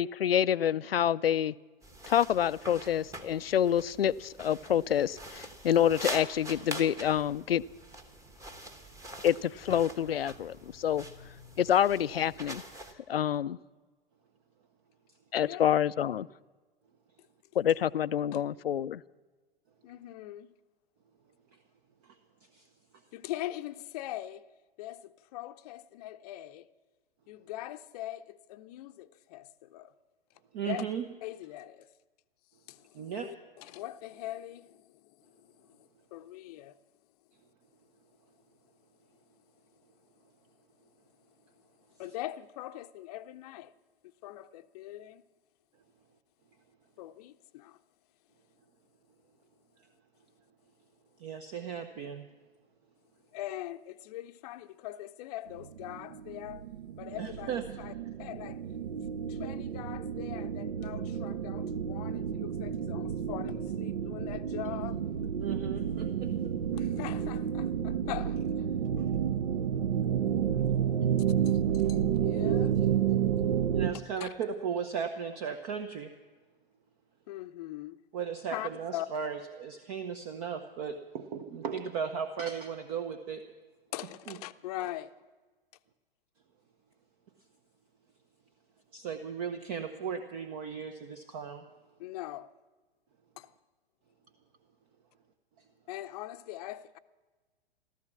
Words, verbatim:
creative in how they talk about the protest and show little snips of protests in order to actually get the big, um, get it to flow through the algorithm. So it's already happening um, as far as um, what they're talking about doing going forward. Mm-hmm. You can't even say there's a protest in L A. You gotta say it's a music festival. Mm-hmm. That's how crazy that is. Yep. What the hell? For real. But they've been protesting every night in front of that building for weeks now. Yes, they have been. And it's really funny because they still have those guards there, but everybody's fighting. They had like twenty guards there, and then now shrunk down to one, and he looks like he's almost falling asleep doing that job. Mm-hmm. Yeah. And it's kind of pitiful what's happening to our country. Mm-hmm. What has happened thus far is, is heinous enough, but think about how far they want to go with it. Right. It's like we really can't afford three more years of this clown. No. And honestly, I,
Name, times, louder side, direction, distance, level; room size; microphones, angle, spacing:
voice 1, 0.0-1.5 2.1-7.6 9.2-11.3 11.6-12.6 13.1-13.6 15.3-16.3 17.6-19.0, left 10 dB, 80° left, 0.4 m, -27 dB
sound 1, 1.8-12.9, right 1 dB, 10° right, 1.1 m, -44 dB
voice 2, 19.8-20.5 23.1-24.5 24.8-26.7 27.3-29.9 30.6-30.8 31.2-31.9 32.7-36.8 42.0-43.7 44.2-45.2 47.0-47.8 53.3-56.6 57.0-57.9 58.2-58.6 59.3-65.0 66.7-68.4 71.4-72.7 74.2-74.3 77.3-78.0 78.5-79.1 83.9-85.2 92.0-92.5 93.4-93.5 95.9-97.0, left 14 dB, 40° left, 0.6 m, -42 dB
voice 3, 30.5-31.1 32.9-33.3 51.2-52.3 57.2-57.6 65.4-66.6 69.0-69.1 72.5-72.6 73.7-76.1 78.1-83.4 84.3-84.4 88.9-91.6, right 7 dB, 40° right, 1.0 m, -36 dB
sound 2, 55.6-73.9, right 8 dB, 70° right, 0.9 m, -31 dB
15.5 x 13.5 x 6.1 m
figure-of-eight pair, 110°, 29 cm